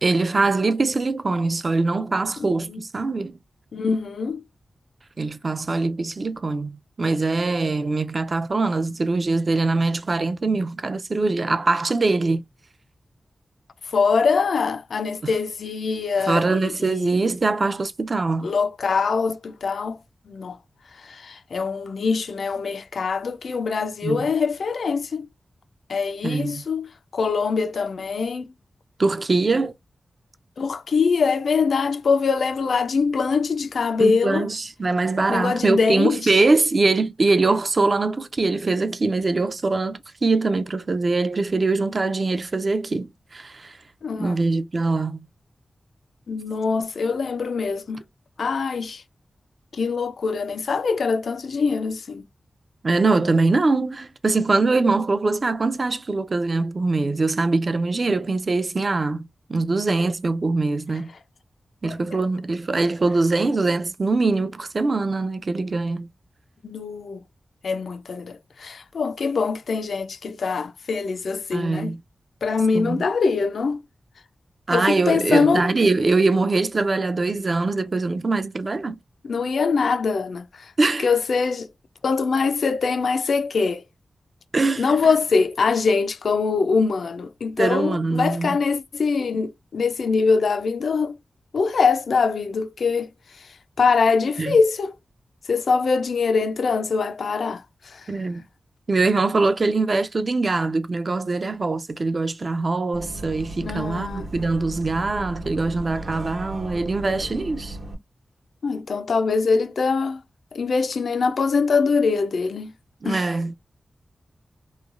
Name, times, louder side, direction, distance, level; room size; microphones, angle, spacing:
voice 1, 0.0-3.4 5.2-12.4 15.2-15.3 16.3-18.5 24.0-24.3 26.2-26.6 29.0-29.7 34.0-43.8 44.2-45.3 52.8-61.1 61.8-66.1 71.5-72.0 72.7-73.0 74.7-79.0 80.8-81.1 84.5-85.0 87.6-88.6 94.4-94.6 98.1-98.4 98.9-107.8 113.0-113.5, right 3 dB, 40° right, 0.4 m, -23 dB
voice 2, 2.4-2.8 3.7-4.4 13.9-17.2 18.4-20.0 20.3-20.6 21.0-25.3 25.9-28.4 30.6-34.5 35.3-36.4 44.0-44.4 46.3-48.0 48.4-49.0 49.7-52.2 61.8-62.2 66.6-67.2 67.6-71.9 72.4-73.9 74.7-75.6 79.2-80.7 81.0-81.7 82.0-83.8 84.8-91.2 91.5-93.1 93.4-93.5 93.8-94.9 95.5-98.1 103.6-104.3 108.6-110.2 110.5-112.7 113.1-113.3, left 5 dB, 80° left, 0.3 m, -23 dB
Bus, 102.9-107.9, right 2 dB, 70° right, 1.0 m, -36 dB
3.0 x 2.2 x 2.3 m
wide cardioid pair, 120°, 0 cm